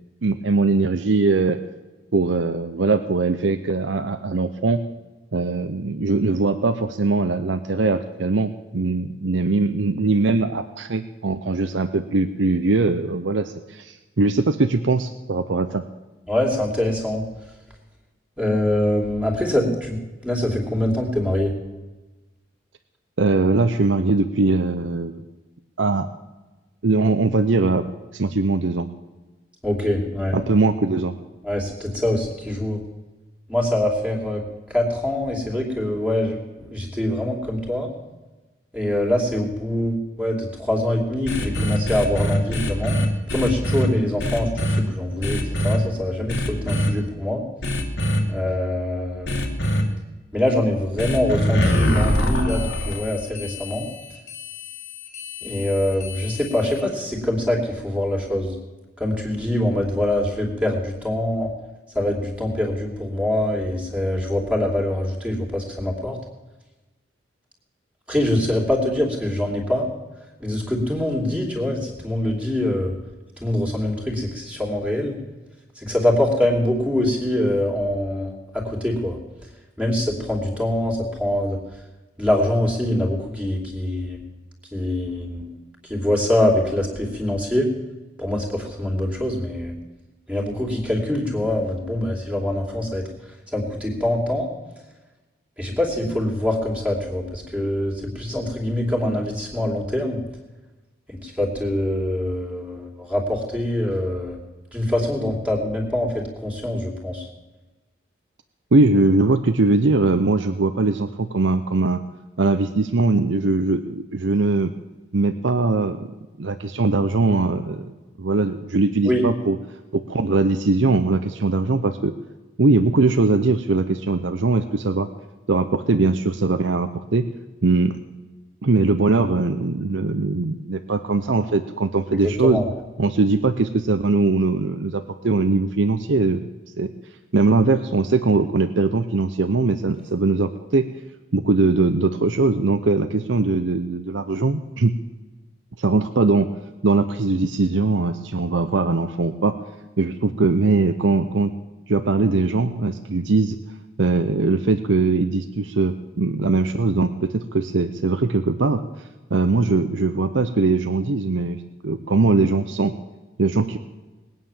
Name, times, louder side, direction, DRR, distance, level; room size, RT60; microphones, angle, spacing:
voice 1, 0.2-1.6 2.1-4.8 5.3-15.9 23.2-25.2 25.8-26.1 26.8-28.9 30.3-31.2 108.7-112.0 112.4-114.7 115.1-116.1 116.4-117.9 118.2-119.6 119.9-122.1 122.6-125.1 125.5-127.3 127.6-128.0 128.6-132.6 133.0-136.4 136.8-136.9 137.3-140.9 141.3-144.9 145.8-146.5 146.8-149.6 150.0-151.5 151.9-153.6 154.0-158.8 159.3-162.9 163.4-163.8, right 3 dB, 80° right, 9 dB, 0.7 m, -21 dB
voice 2, 16.3-17.2 18.4-20.0 20.2-21.5 29.6-30.4 31.4-32.8 33.5-34.4 34.7-37.9 38.7-43.0 43.3-47.4 48.3-49.5 50.3-53.9 55.4-58.5 59.0-61.5 61.9-66.2 68.1-69.9 70.4-72.9 73.4-75.2 75.8-79.2 79.8-81.6 82.2-84.2 84.7-85.5 85.8-87.7 88.2-89.7 90.3-93.0 93.5-94.5 95.6-100.2 101.1-104.4 104.7-107.3 119.0-119.3 132.2-132.6, left 1 dB, 5° right, 0 dB, 2.8 m, -24 dB
sound 1, 41.3-43.9 44.2-44.8 45.2-45.8 46.3-46.9 47.6-48.2 49.3-49.8 51.0-56.8, equal, 65° left, 2.4 m, -24 dB
20.5 x 9.2 x 7.4 m, 1.1 s
head